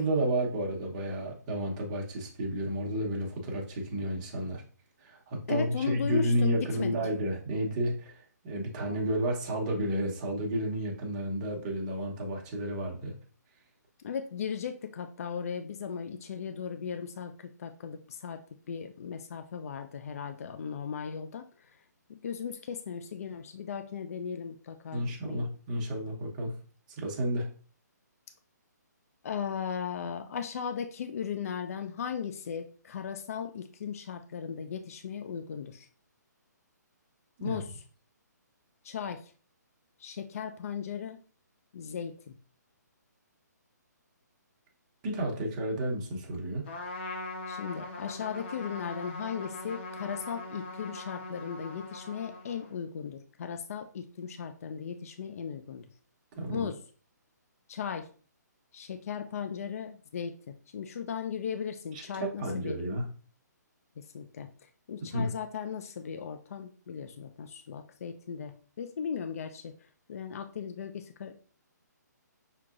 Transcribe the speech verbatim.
Burada da var bu arada bayağı lavanta bahçesi diyebiliyorum. Orada da böyle fotoğraf çekiniyor insanlar. Hatta Evet, onu şey gölünün duymuştum, gitmedik. yakınındaydı. Neydi? Ee, bir tane göl var. Salda Gölü. Evet, Salda Gölü'nün yakınlarında böyle lavanta bahçeleri vardı. Evet, girecektik hatta oraya biz ama içeriye doğru bir yarım saat kırk dakikalık bir saatlik bir mesafe vardı herhalde normal yoldan. Gözümüz kesmemişti, girmemişti. Bir dahakine deneyelim mutlaka İnşallah. gitmeyi. İnşallah bakalım. Sıra sende. Ee, aşağıdaki ürünlerden hangisi karasal iklim şartlarında yetişmeye uygundur? Evet. Muz, çay, şeker pancarı, zeytin. Bir daha tekrar eder misin soruyu? Şimdi aşağıdaki ürünlerden hangisi karasal iklim şartlarında yetişmeye en uygundur? Karasal iklim şartlarında yetişmeye en uygundur. Tamam. Muz, çay, şeker pancarı, zeytin. Şimdi şuradan yürüyebilirsin. Çay Şeker nasıl pancarı bir... ya. Kesinlikle. Şimdi çay zaten nasıl bir ortam biliyorsun zaten sulak. Zeytin de. Zeytini bilmiyorum gerçi. Yani Akdeniz bölgesi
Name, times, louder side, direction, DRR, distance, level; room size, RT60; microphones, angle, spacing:
voice 1, 0.0-4.6 5.0-13.1 24.9-26.5 26.9-27.5 37.4-37.6 45.0-46.7 56.4-56.7 61.9-63.1 65.1-65.3, right 1 dB, 25° right, 0 dB, 1.0 m, -31 dB
voice 2, 5.5-7.0 14.0-18.4 18.7-21.8 22.1-25.5 29.2-35.9 37.4-37.8 38.8-39.3 40.0-41.2 41.7-42.3 47.5-55.9 56.5-56.8 57.7-58.1 58.7-60.3 60.7-62.8 64.0-69.7 70.1-71.3, left 7 dB, 55° left, 7 dB, 0.4 m, -37 dB
Trumpet, 46.6-52.8, left 2 dB, 35° left, 0.8 m, -41 dB
6.0 x 2.8 x 2.5 m, 0.42 s
hypercardioid pair, 160°, 10 cm